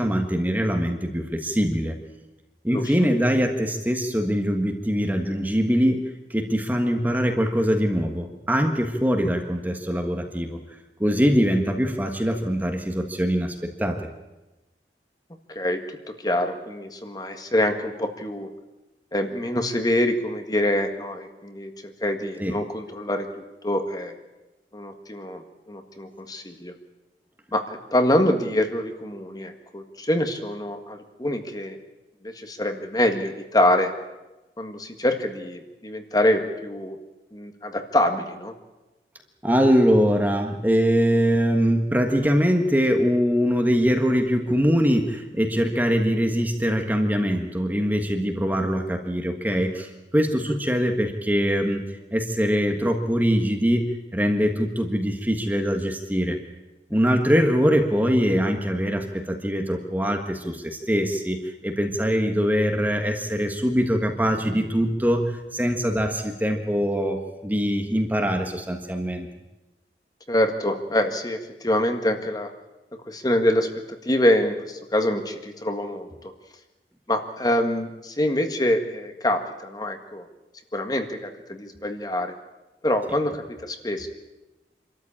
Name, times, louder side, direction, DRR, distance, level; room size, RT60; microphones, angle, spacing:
voice 1, 0.0-1.9 2.6-6.0 6.3-10.6 11.0-14.0 22.4-22.5 39.4-51.8 52.1-53.8 54.1-56.4 56.9-69.3, equal, 10° right, 3 dB, 1.5 m, -23 dB
voice 2, 15.5-18.5 19.1-24.1 24.7-25.4 25.7-26.7 27.5-31.8 32.2-33.9 34.6-37.0 37.3-38.5 70.3-72.5 73.1-76.3 77.1-80.3 80.7-82.3 82.8-84.1, left 1 dB, 20° left, 6 dB, 1.7 m, -25 dB
26.0 x 13.5 x 8.8 m, 1.1 s
head